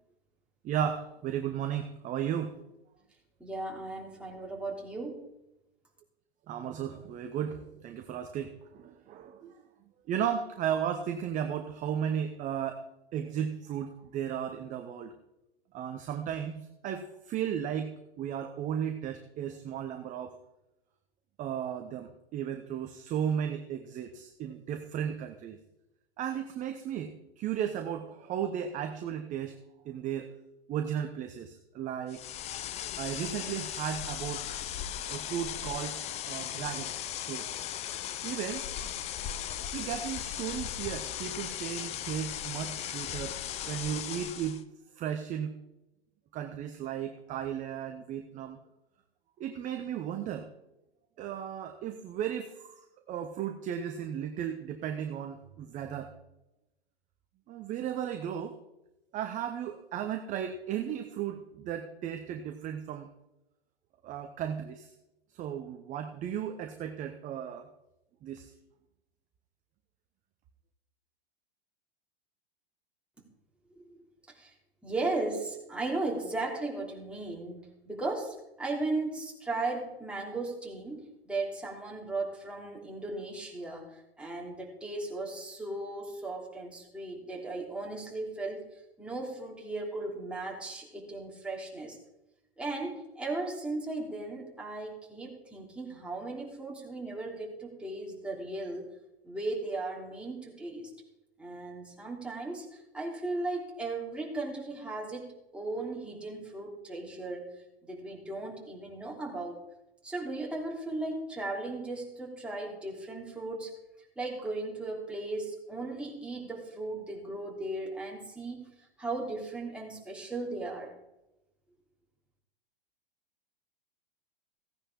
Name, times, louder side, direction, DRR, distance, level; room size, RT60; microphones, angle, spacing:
voice 1, 0.6-2.5 6.5-9.6 10.1-12.8 13.1-15.1 15.7-17.9 18.2-20.3 21.4-25.6 26.2-27.1 27.4-29.6 29.8-30.3 30.7-32.2 33.0-34.4 35.1-36.0 36.3-36.9 37.3-37.5 38.2-38.7 39.7-43.4 43.7-44.6 45.0-45.5 46.3-48.6 49.4-50.5 51.2-56.1 57.5-58.6 59.1-63.1 64.0-64.9 65.4-67.7 68.2-68.5, right 9 dB, 25° right, 7 dB, 0.8 m, -35 dB
voice 2, 3.4-5.2 73.7-73.8 74.4-74.5 74.8-88.6 89.0-92.0 92.6-98.8 99.2-100.9 101.4-107.5 107.8-109.6 110.0-113.7 114.2-118.7 119.0-120.9, right 2 dB, 5° right, -2 dB, 2.9 m, -36 dB
sound 1, 32.1-44.6, left 11 dB, 20° left, 0.5 m, -37 dB
16.0 x 9.9 x 3.7 m, 0.93 s
figure-of-eight pair, 100°, 32 cm